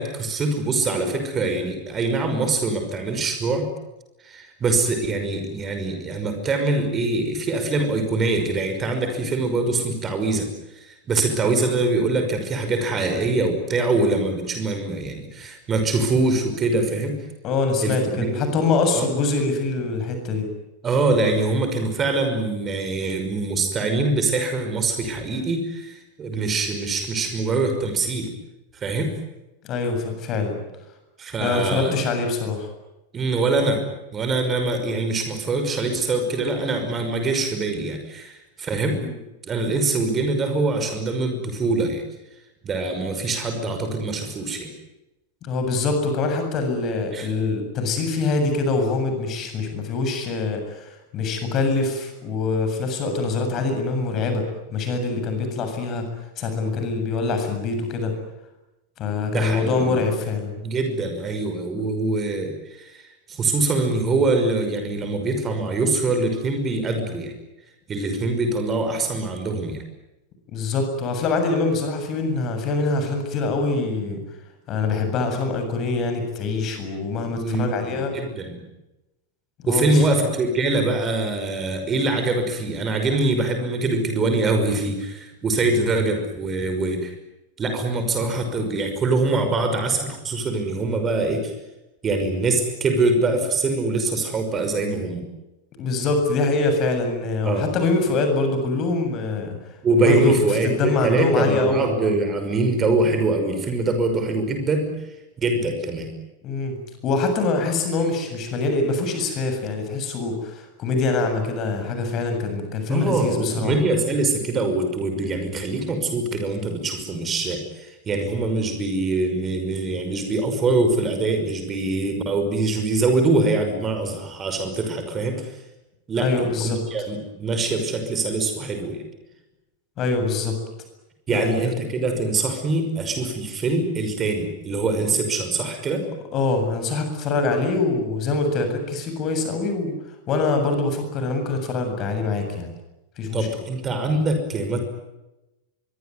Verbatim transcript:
قصته بص على فكرة، يعني أي نعم مصر ما بتعملش رعب، بس يعني يعني يعني ما بتعمل إيه في أفلام أيقونية كده. يعني أنت عندك في فيلم برضه اسمه التعويذة، بس التعويذة ده بيقول لك كان في حاجات حقيقية وبتاع، ولما بتشوف ما ما- يعني ما تشوفوش وكده، فاهم؟ اه انا سمعت كده، حتى هم قصوا الجزء اللي فيه الحتة دي. اه لان هم كانوا فعلا آه، مستعينين بساحر مصري حقيقي، مش مش مش مجرد تمثيل، فاهم؟ ايوه ف- فعلا. ف انا ما اتفرجتش عليه بصراحة. مم، ولا انا ولا انا ما يعني مش ما اتفرجتش عليه بسبب كده، لا انا ما ما جاش في بالي يعني، فاهم؟ انا الانس والجن ده هو عشان ده من الطفوله يعني، ده ما فيش حد اعتقد ما شافوش يعني. هو بالظبط، وكمان حتى ال- التمثيل فيه هادي كده وغامض، مش مش ما فيهوش آه، مش مكلف، وفي نفس الوقت نظرات عادل امام مرعبه، المشاهد اللي كان بيطلع فيها ساعه لما كان اللي بيولع في البيت وكده، ده فكان الموضوع مرعب حقيقي فعلا. جدا، ايوه. خصوصا ان هو ال- يعني لما بيطلع مع يسرا الاتنين بيأدوا يعني، الاتنين بيطلعوا احسن ما عندهم يعني. بالظبط، وافلام عادل امام بصراحه في منها فيها منها افلام كتيره قوي، انا بحبها، افلام ايقونيه يعني بتعيش ومهما تتفرج مم، عليها. جدا. هو وفيلم بص. وقفة رجالة بقى، ايه اللي عجبك فيه؟ انا عاجبني، بحب ماجد الكدواني قوي فيه، وسيد رجب و... و... لا هما بصراحة يعني كلهم مع بعض عسل، خصوصا ان هما بقى ايه، يعني الناس كبرت بقى في السن ولسه اصحاب بقى زي ما هم. بالظبط دي حقيقه فعلا، آه، وحتى اه بيومي فؤاد برضو كلهم آه، وبيومي برضو خفة فؤاد الدم عندهم التلاتة عاليه مع قوي. بعض عاملين جو حلو قوي، الفيلم ده برضه حلو جدا جدا كمان. مم. وحتى ما احس ان هو مش مش مليان، ما فيهوش اسفاف يعني، تحسه كوميديا ناعمه كده، حاجه فعلا كان كان فيلم اه لذيذ وكوميديا بصراحه. سلسة كده، وت- وت- يعني تخليك مبسوط كده وانت بتشوفه، مش يعني هما مش بي م- م- يعني مش بيأفوروا في الأداء، مش بي أو مش بيزودوها يعني بمعنى أصح عشان تضحك، فاهم؟ لا ايوه بالظبط. الكوميديا ماشية بشكل سلس وحلو يعني. ايوه بالظبط. يعني انت كده تنصحني اشوف الفيلم التاني اللي هو انسبشن، صح كده؟ اه انصحك تتفرج عليه، وزي ما قلت لك ركز فيه كويس قوي، و... وانا برضو بفكر انا ممكن اتفرج عليه معاك يعني، مفيش طب مشكله. انت عندك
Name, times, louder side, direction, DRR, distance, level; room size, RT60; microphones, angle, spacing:
voice 1, 0.0-3.7 4.2-10.5 10.7-17.2 17.8-18.5 19.0-19.1 20.8-28.3 28.7-29.1 31.2-32.0 33.1-33.8 34.1-39.0 39.5-42.0 42.6-44.7 47.1-47.3 56.6-56.8 59.3-60.0 60.6-67.3 67.9-69.8 77.3-78.6 79.7-87.1 87.6-91.5 92.0-95.3 97.4-97.7 99.8-104.9 105.4-106.1 112.9-125.5 126.1-129.0 131.3-136.0 143.3-144.8, right 2 dB, 25° right, 6 dB, 5.7 m, -23 dB
voice 2, 17.4-20.5 29.6-30.6 31.4-32.7 38.9-39.2 45.4-54.4 54.7-56.0 56.4-58.1 59.0-60.5 70.5-74.2 74.7-78.1 79.6-80.0 95.8-99.6 100.0-100.4 100.6-101.9 106.4-106.8 107.0-113.7 126.2-126.8 130.0-130.5 131.3-131.7 136.3-139.9 140.3-142.7 143.2-143.5, left 3 dB, 35° left, 6 dB, 7.5 m, -24 dB
24.0 x 23.5 x 9.5 m, 0.98 s
figure-of-eight pair, 90°, 0 cm